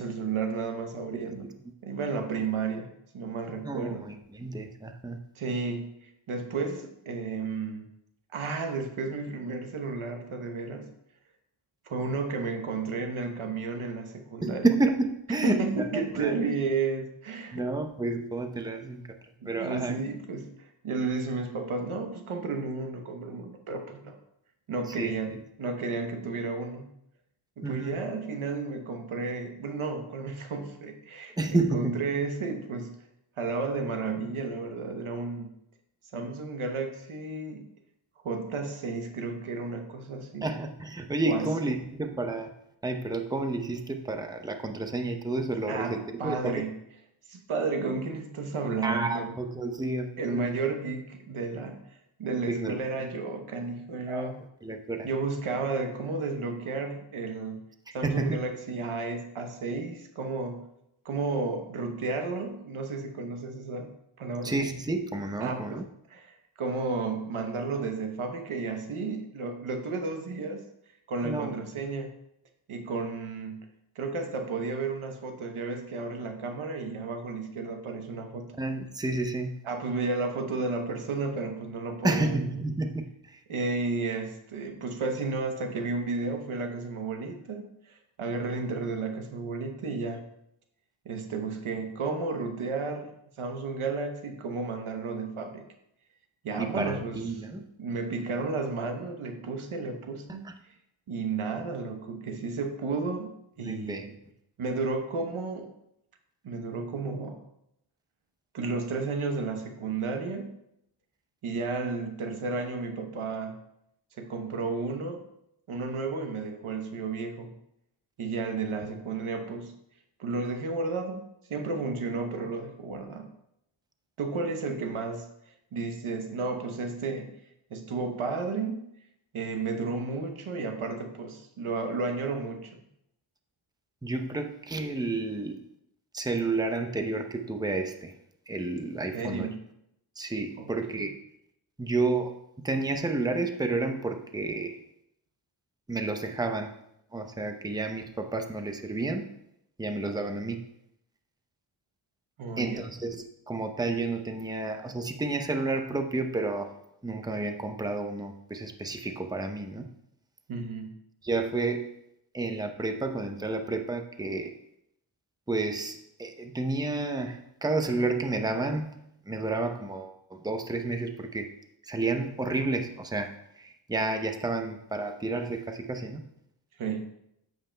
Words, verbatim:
El celular nada más abriendo. Iba en la primaria, si no mal recuerdo. No, inventes, ajá. Sí, después, em, ah, después mi primer celular, ¿ta de veras? Fue uno que me encontré en el camión en la secundaria. ¿Qué te ríes? No, pues, ¿cómo te lo has encontrado? Pero, Pues ajá. sí, pues, yo le dije a mis papás, no, pues compren uno, compren uno, pero pues no, no Sí, querían, sí. no querían que tuviera uno. Y pues ya Ujú. al final me compré, bueno, no, ¿cuál me compré? Encontré ese y pues jalaba de maravilla, la verdad, era un Samsung Galaxy J seis, creo que era una cosa así, o Oye, ¿cómo le así. hiciste para... Ay, perdón, ¿cómo le hiciste para la contraseña y todo eso? ¿Lo Ah, reseteaste o cómo? padre, es padre, ¿con quién estás Ah, ¿a hablando? poco sí, ¿a El poco sí? mayor geek de la, de la escuela Tecnología. era yo, canijo. Yo, Ah, qué locura. yo buscaba de cómo desbloquear el Samsung Galaxy A seis, cómo, cómo rutearlo. No sé si conoces esa palabra. Sí, sí, sí, ¿cómo no? Ah, ¿Cómo pues, no? cómo mandarlo desde fábrica y así. Lo, lo tuve dos días con la No, contraseña y con... Creo que hasta podía ver unas fotos. Ya ves que abres la cámara y abajo a la izquierda aparece una foto. ah, sí, sí, sí. Ah, pues veía la foto de la persona, pero pues no lo podía abrir. Y este, pues fue así, ¿no? Hasta que vi un video, fui a la casa de mi abuelita, agarré el internet de la casa de mi abuelita y ya, este, busqué cómo rutear Samsung Galaxy, cómo mandarlo de fábrica. Y Y vámonos, para ti, pues ¿no? me picaron las manos, le puse, le puse, y nada, loco, que sí se pudo, No y inventes. me duró como, me duró como, pues los tres años de la secundaria. Y ya el tercer año mi papá se compró uno, uno nuevo y me dejó el suyo viejo. Y ya el de la secundaria, pues, pues los dejé guardado. Siempre funcionó, pero lo dejé guardado. ¿Tú cuál es el que más dices, no, pues este estuvo padre, eh, me duró mucho y aparte, pues, lo, lo añoro mucho? Yo creo que el celular anterior que tuve a este, el ¿En iPhone serio? ocho. Sí, Ok. porque yo tenía celulares, pero eran porque me los dejaban. O sea, que ya a mis papás no les servían, ya me los daban a mí. Oh, ya. Entonces, como tal, yo no tenía, o sea, sí tenía celular propio, pero nunca me habían comprado uno, pues, específico para mí, ¿no? Ujú. Ya fue en la prepa, cuando entré a la prepa, que pues eh, tenía, cada celular que me daban me duraba como dos, tres meses porque salían horribles, o sea, ya, ya estaban para tirarse casi casi, ¿no? Sí.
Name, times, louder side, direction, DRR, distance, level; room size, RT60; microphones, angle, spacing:
voice 1, 0.0-1.5 1.8-4.1 5.3-7.8 8.3-10.9 11.9-14.7 15.4-17.6 19.4-24.1 24.7-26.9 27.6-32.9 33.4-35.5 36.1-37.7 38.2-40.5 41.2-41.5 45.7-46.8 47.3-49.3 50.2-51.8 52.2-54.3 55.0-57.6 57.9-60.6 61.0-63.9 64.2-64.5 65.4-65.8 66.1-70.6 71.1-72.1 72.7-73.7 74.0-78.5 79.6-82.4 83.5-90.2 91.0-93.1 93.4-95.6 96.4-97.3 97.8-100.5 101.1-103.3 103.6-104.0 104.6-105.7 106.4-107.4 108.5-110.6 111.4-113.6 114.2-115.2 115.7-117.5 118.2-119.8 120.2-121.2 121.5-123.3 124.2-125.3 125.7-127.3 127.7-128.9 129.3-132.7 139.1-139.6 140.6-140.7 152.4-152.8 160.5-161.0 176.8-177.0, right 4 dB, 85° right, 5 dB, 1.0 m, -32 dB
voice 2, 1.1-1.5 3.6-5.2 14.4-15.8 16.2-16.3 17.5-19.1 19.5-19.9 24.9-25.4 27.6-28.1 31.4-31.9 40.4-42.5 42.8-46.6 48.8-50.5 52.5-52.8 54.1-54.3 54.6-55.1 57.9-58.4 64.4-65.8 71.2-71.5 78.6-79.6 82.0-83.4 96.6-97.6 100.4-100.5 103.6-104.2 134.0-135.6 136.1-138.1 138.5-139.5 140.2-141.1 141.8-144.8 145.9-146.7 147.1-149.3 149.8-150.6 152.6-156.7 157.0-159.9 161.2-161.9 162.3-164.5 165.5-171.5 171.8-176.2, right 2 dB, 10° right, 6 dB, 0.7 m, -31 dB
8.6 x 7.7 x 2.2 m, 0.78 s
cardioid pair, 50°, 48 cm